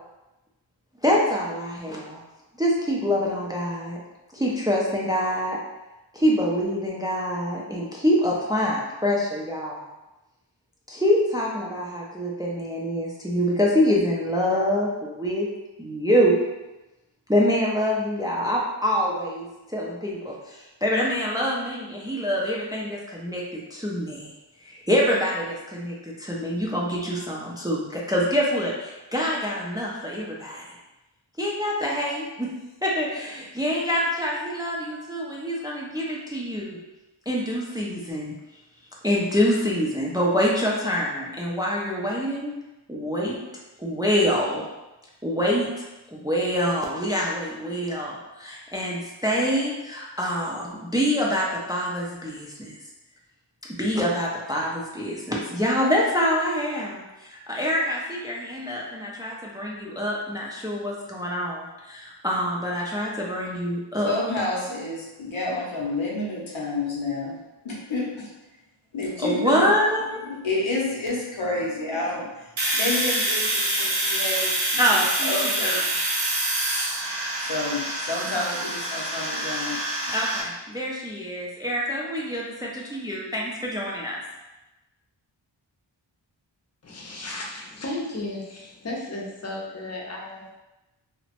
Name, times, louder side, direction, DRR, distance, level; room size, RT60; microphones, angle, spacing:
voice 1, 1.0-2.2 2.6-4.0 4.3-5.6 6.1-9.9 10.9-15.5 15.8-16.4 17.3-24.3 24.6-30.6 31.4-32.5 32.8-36.8 37.3-38.3 39.0-42.5 42.9-43.4 43.8-44.6 45.2-45.7 46.1-52.7 53.8-64.1 69.2-70.0 74.8-75.3 75.6-75.8 80.1-84.2, equal, 10° right, -3 dB, 0.4 m, -25 dB
voice 2, 64.0-67.4 67.6-68.3 68.9-69.7 70.2-75.9 77.4-80.2, left 2 dB, 85° left, -3 dB, 0.7 m, -30 dB
Domestic sounds home sounds, 72.6-80.4, right 1 dB, 85° right, 0.7 m, -26 dB
voice 3, 86.8-90.4, left 2 dB, 35° left, -2 dB, 0.6 m, -34 dB
2.9 x 2.1 x 2.8 m, 1.0 s
wide cardioid pair, 60°, 46 cm